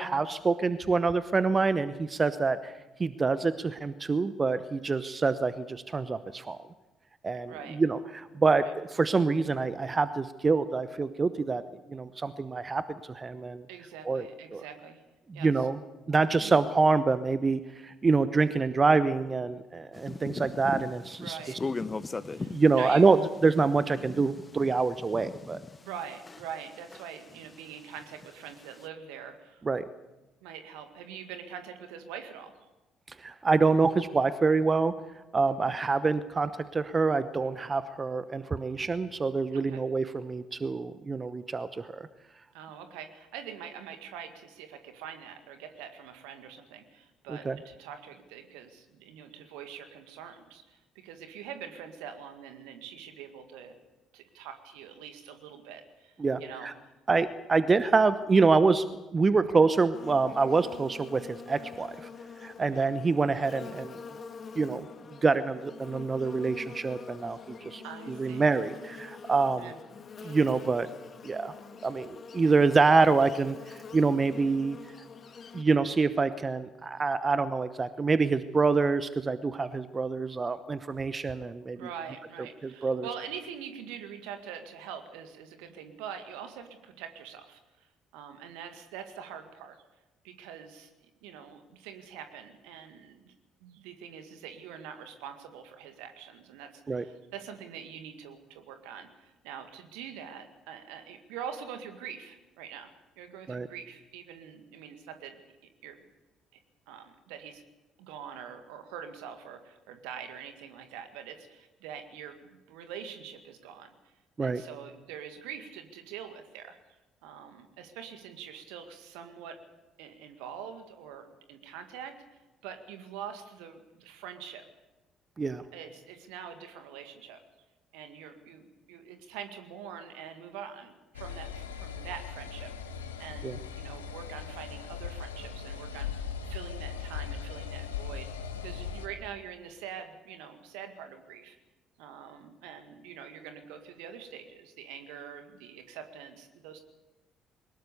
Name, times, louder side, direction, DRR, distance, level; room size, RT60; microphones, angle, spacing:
voice 1, 0.0-2.7 3.0-6.6 7.2-11.6 11.9-12.8 13.1-13.6 14.1-14.3 14.5-14.6 15.3-15.8 16.1-21.4 22.5-23.2 23.4-25.6 29.7-29.8 33.2-34.9 35.3-42.1 47.3-47.6 56.2-56.7 57.1-58.9 59.1-61.9 62.4-64.0 64.6-64.9 65.2-67.8 68.1-69.7 70.2-70.9 71.2-71.5 71.8-74.8 75.5-81.8 82.6-83.1 96.9-97.0 103.5-103.7 114.4-114.6 125.4-125.6 133.4-133.5, right 4 dB, 30° right, 13 dB, 0.9 m, -26 dB
voice 2, 7.5-7.8 8.6-8.7 13.7-15.0 15.3-15.7 16.4-16.6 21.2-21.6 22.3-23.0 25.8-29.6 30.4-32.5 35.5-35.7 39.5-39.8 42.5-53.7 54.1-56.7 62.6-62.9 67.8-68.4 69.6-69.8 70.2-70.4 72.4-72.6 81.8-87.9 88.1-89.8 90.2-90.9 91.2-93.3 93.6-102.9 103.2-105.4 105.8-106.0 106.9-107.6 108.0-113.9 114.4-116.8 117.2-119.6 120.0-122.2 122.6-124.7 125.5-127.4 127.9-132.7 133.2-141.6 142.0-146.8, right 8 dB, 70° right, 7 dB, 2.0 m, -44 dB
sound 1, 19.9-26.7 26.9-28.9, left 3 dB, 25° left, 1.0 m, -39 dB
Buzz, 59.9-75.6, left 5 dB, 40° left, 1.9 m, -46 dB
sound 2, 131.1-139.1, left 7 dB, 80° left, 1.2 m, -38 dB
22.0 x 20.0 x 7.0 m, 1.1 s
figure-of-eight pair, 50°, 0 cm